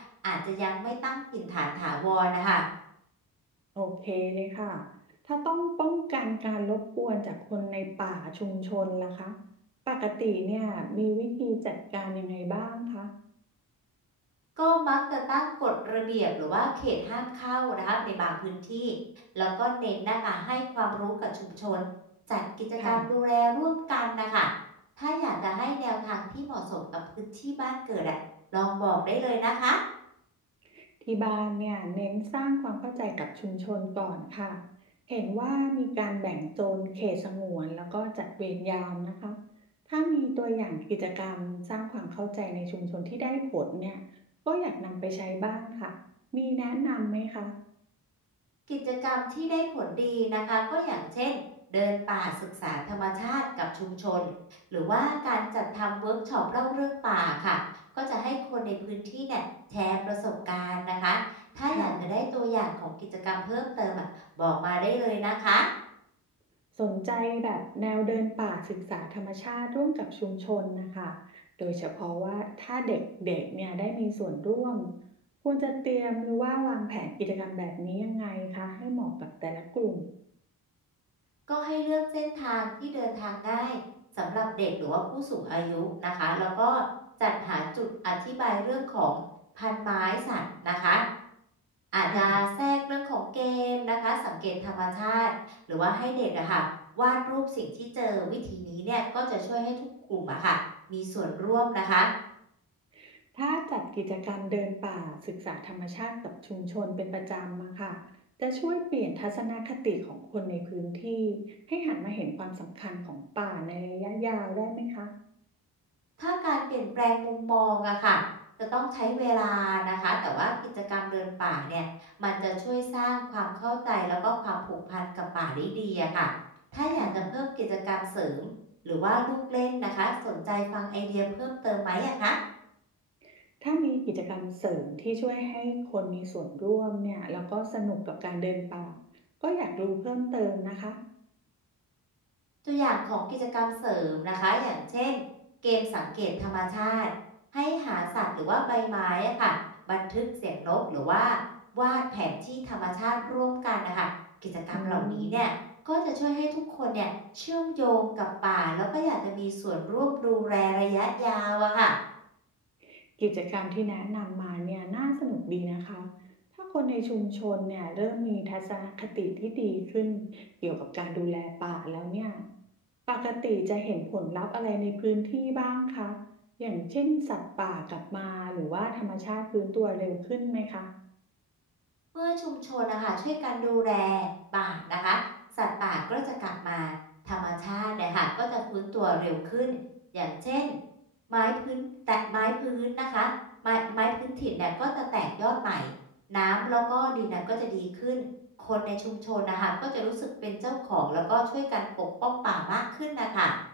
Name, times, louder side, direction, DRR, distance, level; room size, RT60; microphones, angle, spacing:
voice 1, 0.2-2.6 14.6-18.9 19.3-21.1 21.4-21.9 22.3-22.4 22.8-24.5 25.0-26.8 27.2-28.1 28.5-29.8 48.7-51.4 51.7-52.3 52.6-54.3 54.7-57.6 57.9-59.4 59.7-62.9 63.2-64.0 64.4-65.7 81.5-83.8 84.2-86.8 87.2-89.2 89.5-91.0 91.9-96.6 97.0-99.7 100.1-100.6 100.9-102.1 116.2-118.2 118.7-120.5 120.9-126.3 126.7-128.5 128.8-132.4 142.6-145.2 145.6-147.1 147.5-149.5 149.9-151.4 151.7-154.1 154.5-155.5 155.8-157.1 157.3-162.0 182.1-184.3 184.5-185.2 185.6-186.9 187.2-189.8 190.1-190.8 191.3-193.3 193.6-195.9 196.3-198.2 198.6-200.1 200.4-201.9 202.2-203.5, right 2 dB, 90° right, -1 dB, 0.9 m, -29 dB
voice 2, 3.8-4.8 5.3-9.4 9.9-13.1 22.8-23.1 30.7-34.6 35.1-39.4 39.9-44.0 44.5-45.9 46.3-47.5 61.7-62.1 66.8-74.9 75.4-80.1 92.1-92.4 103.0-106.2 106.5-108.0 108.4-111.4 111.7-115.1 126.9-127.3 133.2-139.0 139.4-141.0 154.7-155.4 162.8-166.1 166.7-172.4 173.1-176.2 176.6-180.9, right 2 dB, 15° right, 4 dB, 0.4 m, -32 dB
3.4 x 2.1 x 2.6 m, 0.69 s
cardioid pair, 55°, 38 cm